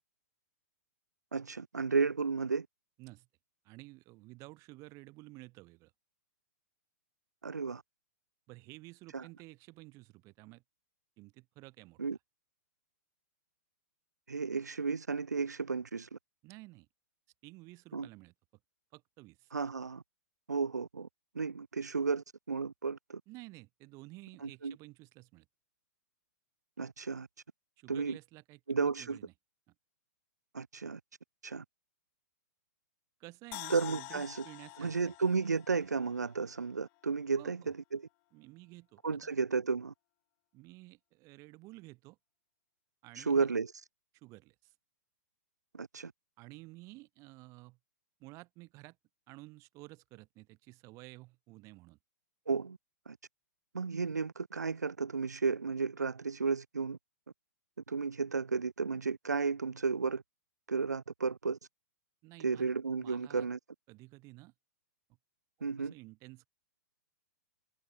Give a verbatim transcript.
अच्छा आणि Red Bullमध्ये? नसते आणि विथआऊट शुगर Red Bull मिळतं वेगळं. अरे वाह! बरं हे वीस रुपये आणि छान. ते एकशे पंचवीस रुपये त्यामुळे किमतीत फरक आहे हं. मोठा. हे एकशे वीस आणि ते एकशे पंचवीस ला. नाही, नाही. Sting वीस हं. रुपये ला मिळतं फक्त, फक्त वीस. हां, हां, हां. हो, हो, हो. नाही मग ते शुगरचमुळं पडतं. नाही, नाही. ते दोन्ही हं, हं. एकशे पंचवीस लाच मिळतं. अच्छा, अच्छा. तुम्ही शुगरलेसला काही विथआऊट किंमत वेगळी शुगर नाही. हां. अच्छा, अच्छा. छान. कसं आहे ना तर मग कोल्ड काय ड्रिंक्स असं म्हणजे पिण्यासारखे तुम्ही घेताय का मग आता समजा? तुम्ही हो, घेताय हो. कधी-कधी? मी मी घेतो. आता कोणचं घेताय तुम्ही? मी Red Bull घेतो आणि शुगरलेस. शुगरलेस. अच्छा. आणि मी अ, मुळात मी घरात आणून स्टोअरच करत नाही त्याची सवय होऊ नये म्हणून. हो. अच्छा. मग हे नेमकं काय करता तुम्ही शे म्हणजे रात्रीच्या वेळेस घेऊन तुम्ही घेता कधी तर म्हणजे काय तुमचं वर्क राहतं पर्पज नाही ते मला Red Bull घेऊन मला करण्याचं? कधी-कधी ना हं, हं. खूप असं इंटेन्स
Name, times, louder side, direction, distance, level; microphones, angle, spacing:
voice 1, 1.3-2.7 7.4-7.8 9.1-9.2 12.0-12.2 14.3-16.2 17.9-18.1 19.5-20.0 20.5-21.1 21.3-23.2 24.4-24.8 26.8-27.3 27.9-28.2 28.7-29.2 30.5-31.0 31.4-31.6 33.7-34.4 34.8-38.1 39.0-39.9 43.2-43.7 45.7-46.1 52.5-52.8 53.1-53.2 53.7-57.0 57.9-60.2 60.7-61.6 62.4-63.6 65.6-65.9, right 5 dB, 85° right, 0.5 m, -33 dB
voice 2, 3.6-5.9 8.5-10.6 11.2-12.0 16.4-16.9 17.4-18.3 18.9-19.5 23.3-25.4 27.8-29.4 33.2-35.2 35.8-35.9 37.4-37.7 38.3-39.3 40.5-42.2 43.0-43.5 44.1-44.7 46.4-47.8 48.2-49.0 49.3-52.0 54.1-54.2 62.2-62.7 63.0-63.5 63.9-64.5 65.8-66.5, right 22 dB, 35° right, 4.5 m, -52 dB
sound 1, 33.5-36.7 37.1-37.2, left 35 dB, 40° left, 2.7 m, -47 dB
figure-of-eight pair, 110°, 9 cm